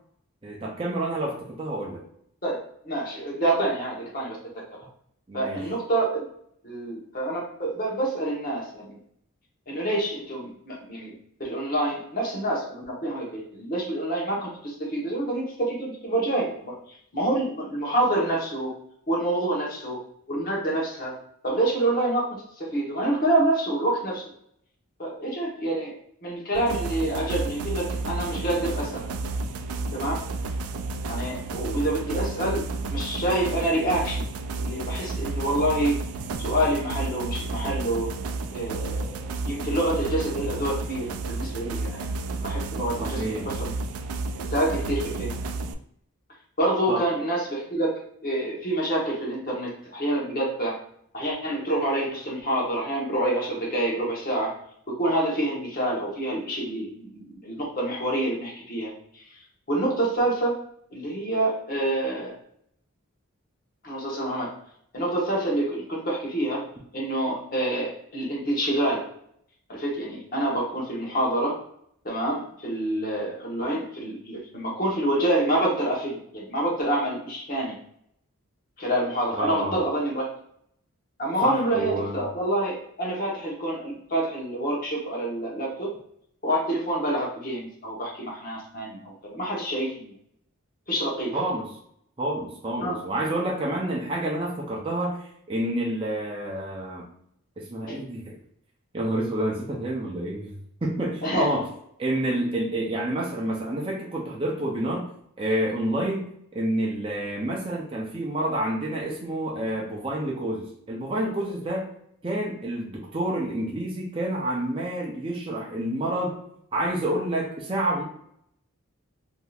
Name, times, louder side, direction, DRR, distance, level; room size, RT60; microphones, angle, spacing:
voice 1, 0.4-2.0 5.3-5.6 43.0-43.5 46.9-47.1 79.3-79.8 81.4-82.3 91.3-91.7 92.2-97.0 97.6-98.4 98.9-100.6 100.8-101.7 102.0-105.1 105.4-106.3 106.5-111.9 112.2-116.4 116.7-118.0, right 1 dB, 25° right, -2 dB, 0.5 m, -28 dB
voice 2, 2.8-4.9 5.3-6.2 6.6-9.0 9.7-11.1 11.4-16.7 17.1-18.7 19.1-20.0 20.3-21.1 21.4-24.2 25.0-26.0 26.2-29.0 29.9-30.2 31.0-34.3 34.6-36.0 36.4-38.1 38.5-39.2 39.4-42.1 42.4-43.7 44.5-45.4 46.6-50.8 51.1-54.5 54.9-59.2 59.7-60.6 60.9-62.3 63.8-64.5 64.9-66.6 66.9-69.0 69.7-71.6 72.0-77.7 78.8-80.3 81.2-85.9 86.4-90.1 90.9-91.4 92.8-93.0 97.9-98.0 101.2-101.5, right 1 dB, 40° left, -3 dB, 1.0 m, -27 dB
sound 1, 26.5-45.7, right 3 dB, 85° right, 0.3 m, -31 dB
3.6 x 2.8 x 2.3 m, 0.68 s
head